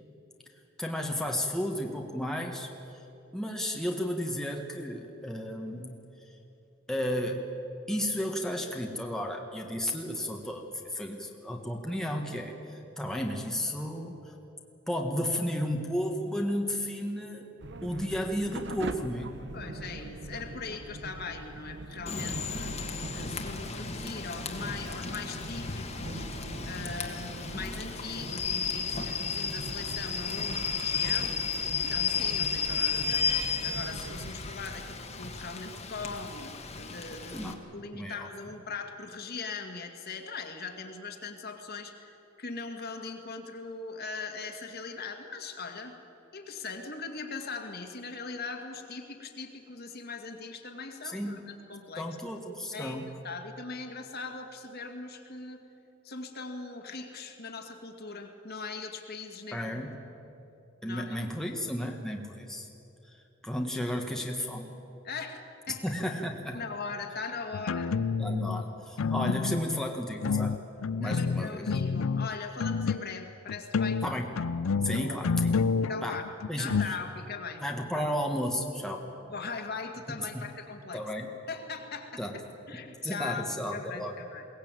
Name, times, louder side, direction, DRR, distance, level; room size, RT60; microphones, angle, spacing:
voice 1, 0.8-2.7 3.3-6.0 6.9-7.4 7.9-14.3 14.9-17.5 17.8-19.3 28.2-28.3 37.3-37.6 37.9-38.3 51.0-51.4 52.0-53.1 59.5-59.9 60.8-62.7 63.4-64.7 65.8-66.6 68.2-70.6 71.0-71.8 74.0-74.3 74.8-75.7 76.0-76.2 76.5-77.0 77.6-79.1 80.1-80.4 80.9-81.3 82.2-82.4 83.0-84.2, equal, 5° left, 1 dB, 1.5 m, -33 dB
sound 1, 17.6-34.3, right 2 dB, 60° right, 0.9 m, -42 dB
voice 2, 19.5-33.3 33.6-36.5 36.8-46.0 46.3-52.1 52.7-55.6 56.0-59.9 60.8-61.2 65.0-66.0 66.5-67.9 71.0-74.0 74.8-75.2 75.8-76.2 76.6-77.6 79.3-81.0 81.5-82.2 82.7-84.5, left 4 dB, 50° left, 4 dB, 2.1 m, -40 dB
Rain / Train, 22.1-37.5, left 6 dB, 35° left, 1.8 m, -33 dB
sound 2, 67.5-68.6 69.0-69.8 70.2-73.2 73.5-76.9, left 5 dB, 85° left, 0.5 m, -29 dB
22.0 x 18.0 x 9.0 m, 3.0 s
head